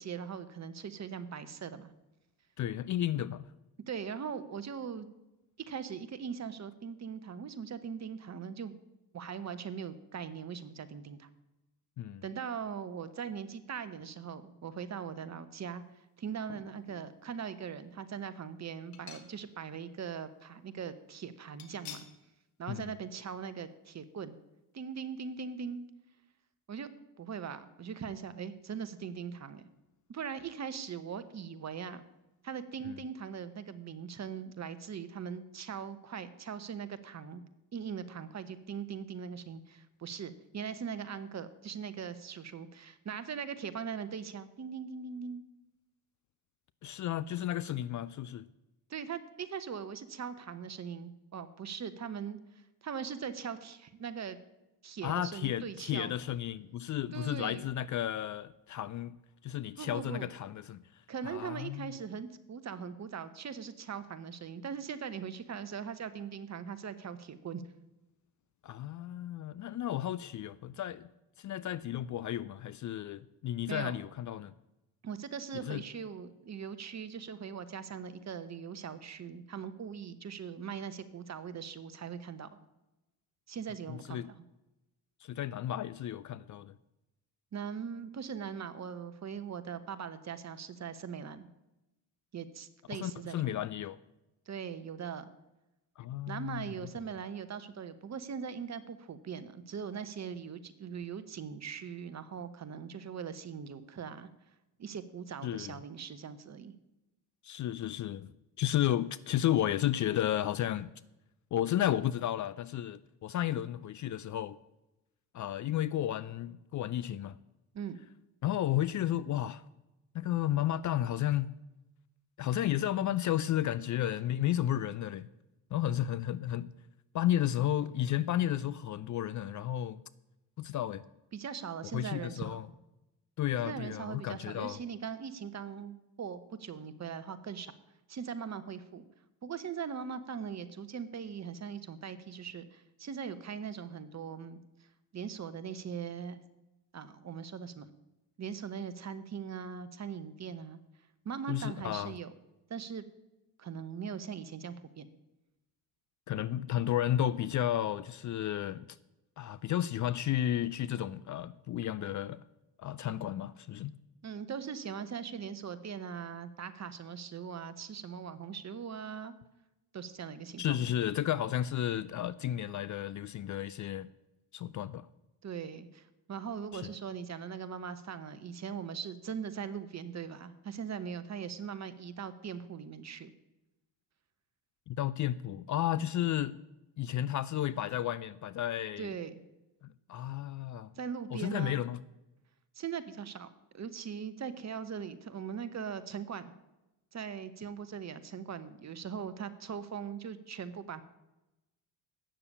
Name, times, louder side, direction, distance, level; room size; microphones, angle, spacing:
voice 1, 0.0-1.9 3.9-5.1 5.6-8.7 9.1-11.3 12.2-15.8 16.2-22.1 22.6-24.4 24.7-25.8 26.7-26.9 27.2-29.6 30.1-32.0 32.4-37.4 37.7-45.4 48.9-52.4 52.8-54.4 54.8-56.1 57.1-57.7 59.8-60.3 61.1-67.6 73.7-73.9 75.0-82.5 83.5-84.4 87.5-91.5 92.3-93.6 94.5-95.3 96.3-104.3 104.8-106.7 117.7-118.0 131.3-132.6 133.6-137.7 138.1-139.0 139.4-144.6 145.1-146.4 146.9-147.9 148.4-150.8 151.2-152.3 152.7-153.0 153.6-155.1 164.2-169.3 169.9-170.9 175.4-183.3 189.0-189.4 191.0-191.8 192.8-193.5 193.7-196.5 197.1-201.0, right 7 dB, 35° right, 1.0 m, -40 dB
voice 2, 2.6-3.5 12.0-12.2 22.7-22.9 32.9-33.0 46.8-48.5 55.0-59.1 59.4-60.8 61.2-61.9 68.6-71.1 71.4-74.5 75.6-75.8 83.9-84.3 85.2-86.8 92.9-94.0 96.0-96.7 105.4-105.8 107.4-108.3 108.6-110.9 111.5-114.6 115.3-117.4 118.4-119.6 120.1-121.5 122.4-125.3 125.7-126.7 127.1-130.0 130.6-131.0 131.9-132.7 133.4-134.8 151.5-152.1 156.3-158.8 159.4-162.4 162.8-163.9 170.6-174.1 174.5-175.1 176.7-176.8 184.9-186.6 187.0-189.1 189.8-190.9 191.3-192.0, left 12 dB, 45° left, 0.4 m, -33 dB
sound 1, 16.5-17.1 17.6-17.7 18.9-19.7 20.0-20.1 21.6-22.2 22.6-22.8 23.1-23.2, left 9 dB, 85° left, 1.3 m, -49 dB
8.8 x 6.9 x 8.2 m
supercardioid pair, 65°, 45 cm